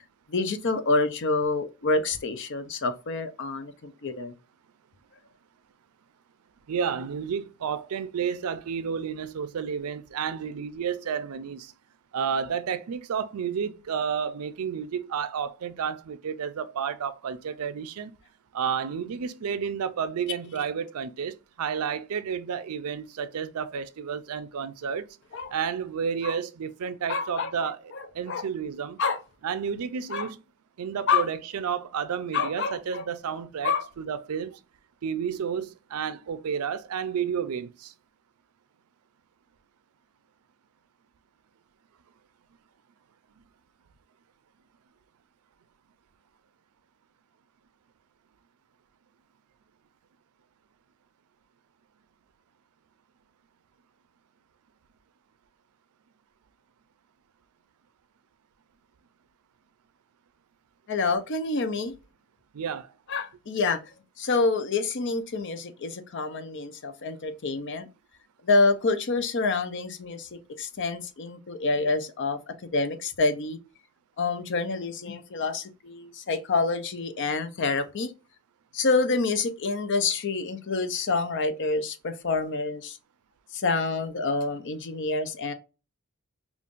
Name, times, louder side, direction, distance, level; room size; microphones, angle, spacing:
voice 1, 0.3-4.3 25.3-25.5 26.2-26.3 27.1-27.5 27.9-28.5 29.0-29.2 30.1-30.3 31.1-31.3 32.3-33.0 33.6-33.9 60.9-61.9 63.1-63.8 64.2-67.9 68.4-72.4 72.7-73.6 74.2-78.1 78.7-83.0 83.5-85.5, left 3 dB, 55° left, 0.6 m, -27 dB
voice 2, 6.7-11.7 12.1-18.2 18.5-25.1 25.5-27.8 28.1-29.0 29.4-30.4 30.8-34.6 35.0-37.9 62.5-62.9, right 7 dB, 85° right, 0.4 m, -31 dB
5.2 x 2.5 x 2.5 m
head